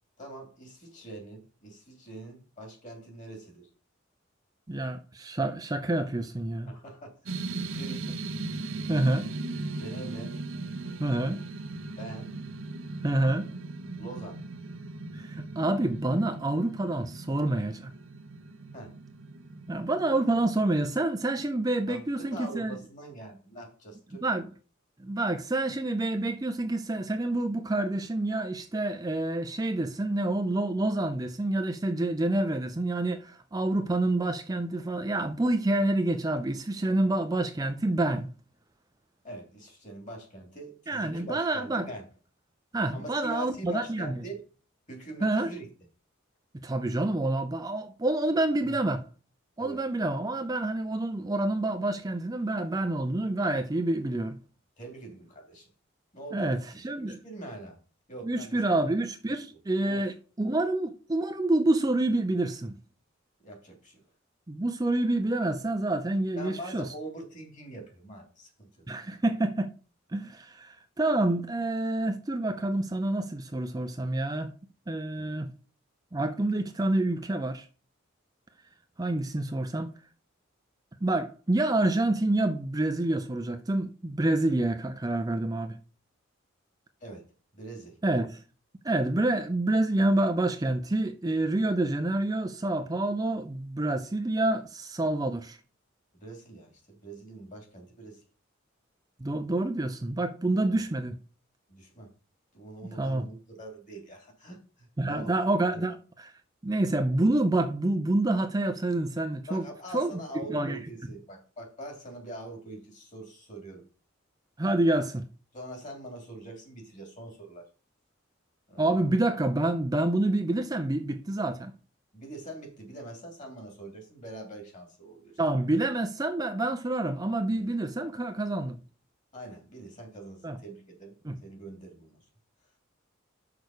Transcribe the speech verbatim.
Tamam. İsviçre'nin İsviçre'nin başkenti neresidir? Ya şa- şaka yapıyorsun ya. Zürih, Hı hı. Cenevre, Hı hı. Ben, Hı hı. Lozan. Abi bana Avrupa'dan sormayacak. Heh, Ya bana Avrupa'dan sormayacak. Sen sen şimdi be- tamam. bekliyorsun Kıta ki sen Avrupa'sından geldim. Ne yapacağız? Türk bak müyüz? bak sen şimdi be- bekliyorsun ki sen- senin bu bu kardeşin ya işte e, şey desin ne o Lo- Lozan desin ya da işte Ce- Cenevre desin. Yani Avrupa'nın başkenti falan. Ya bu hikayeleri geç abi. İsviçre'nin ba- başkenti ben. Evet, İsviçre'nin başkenti, fiziki Yani bana başkenti bak ben. ha Ama bana siyasi Avrupa'dan gelmeyecek. başkenti, hükümeti Ha? Zürih'te. E, tabii canım ona, ba- onu, onu ben bir bilemem. Onu Evet. ben bilemem ama ben hani onun oranın ba- başkentinin ben, ben olduğunu gayet iyi bi- biliyorum. Tebrik ederim kardeşim. Ne oldu? Evet Üç, üç şimdi bir mi hala? Yok, üç bir öndesin. abi üç bir. Ee, Olsun. umarım umarım bu bu soruyu bir bilirsin. Yapacak bir şey yok. Bu soruyu bir bilemezsen zaten ge- Ben geçmiş bazen olsun. overthinking yapıyorum abi. Sıkıntı yok. Tamam. ee, dur bakalım sana nasıl bir soru sorsam ya. Ee, aklımda iki tane ülke var. Hangisini sorsam? Bak ya Arjantin ya Brezilya soracaktım. Brezilya'ya ka- karar verdim abi. Evet. Brezilya. Evet. Evet. Bre Brezilya'nın ba- başkenti e, Rio de Janeiro, São Paulo, Brasilia, Salvador. Brezilya işte. Brezilya'nın başkenti Brezilya. Do- doğru diyorsun. Bak bunda düşmedin. Düşman. Onu unutmam Tamam. bu kadar da değil ya. Daha, Tamam. daha, o kadar. Evet. daha- Neyse bunu bak bu bunda hata yapsaydın sen de Bak çok al sana çok büyük Avrupa dalga geçtin. ülkesi. Bak bak ben sana bir Avrupa ülkesi sorusu soruyorum. Hadi gelsin. Sonra sen bana soracaksın, bitireceğiz. Son sorular. Tamam mı? Abi bir dakika ben ben bunu bir bilirsem bi- bitti zaten. Bilirsen bitti. Bilemezsen sen bana soracaksın. Beraber şansı oluyor işte. Tamam bilemezsem ben, ben sorarım ama bir bilirsem ka- kazandım. Aynen. Bilirsen kazanırsın. Tamam. Tebrik ederim. Hı. Seni gönderirim bundan sonra.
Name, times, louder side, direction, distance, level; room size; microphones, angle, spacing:
voice 1, 0.2-3.7 6.7-8.1 9.8-10.4 11.9-12.4 14.0-14.4 18.7-18.9 21.9-24.2 39.2-42.0 42.9-44.4 44.9-45.7 48.6-48.9 49.6-49.8 54.8-55.7 56.1-56.6 57.0-57.8 58.1-58.6 59.8-60.1 63.4-64.0 66.4-68.7 75.2-75.3 87.0-87.2 87.5-88.0 96.2-98.2 100.7-100.8 101.7-102.1 102.5-105.3 105.7-105.8 109.5-113.9 115.5-117.7 118.7-119.1 122.1-125.4 127.6-127.7 129.3-131.1 131.4-132.2, right 1 dB, 40° left, 3.1 m, -43 dB
voice 2, 4.7-6.7 8.9-9.3 11.0-11.4 13.0-13.5 15.1-17.9 19.7-22.8 24.2-24.5 25.0-38.3 40.9-41.9 42.7-44.2 45.2-45.5 46.6-49.0 49.6-54.4 56.3-56.6 56.8-57.2 58.2-62.8 64.5-66.9 68.9-69.7 70.1-74.5 74.9-75.5 76.1-77.7 79.0-79.9 81.0-85.8 88.0-88.4 88.8-95.6 99.2-101.1 103.0-103.3 105.0-106.3 106.6-109.6 109.9-110.1 110.5-110.8 114.6-115.2 118.8-121.7 125.4-128.8 130.4-130.6 131.2-131.4, right 2 dB, 20° right, 0.5 m, -28 dB
sound 1, 7.3-20.7, right 3 dB, 90° right, 0.9 m, -38 dB
6.3 x 4.8 x 6.6 m
head